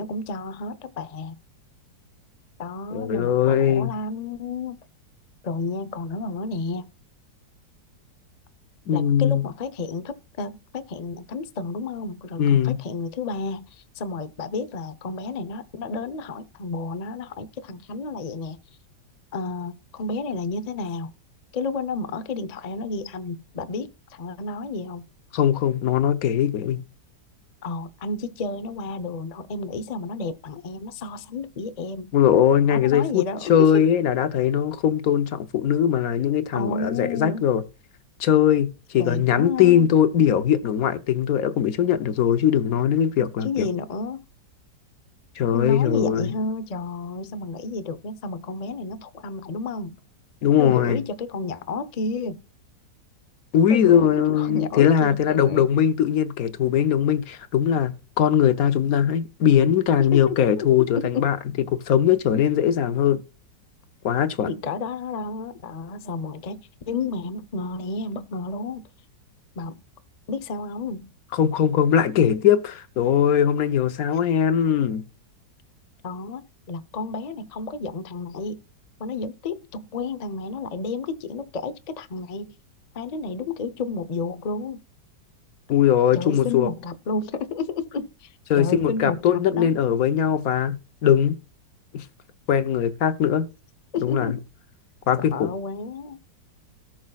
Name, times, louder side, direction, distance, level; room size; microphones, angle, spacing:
voice 1, 0.0-1.4 2.6-4.8 5.4-6.9 8.9-18.6 19.3-21.1 21.5-25.1 27.6-32.1 32.7-33.8 36.5-37.4 39.0-39.9 43.4-44.2 45.5-50.0 50.6-52.4 53.7-55.7 60.0-61.3 64.5-68.9 69.6-69.8 70.3-71.1 76.0-78.6 79.0-82.5 82.9-84.8 86.1-89.7 93.9-94.4 95.3-96.2, left 4 dB, 80° left, 0.3 m, -31 dB
voice 2, 2.9-3.9 8.9-9.4 12.4-12.8 25.3-26.8 32.1-33.2 33.5-37.6 38.2-43.5 45.4-46.3 50.4-51.0 53.5-61.4 61.7-63.2 64.0-64.5 71.3-75.0 85.7-86.7 88.5-91.3 91.9-92.0 92.5-93.5 94.0-94.4 95.1-95.5, left 9 dB, 60° left, 1.1 m, -20 dB
17.5 x 6.2 x 2.3 m
omnidirectional pair, 1.9 m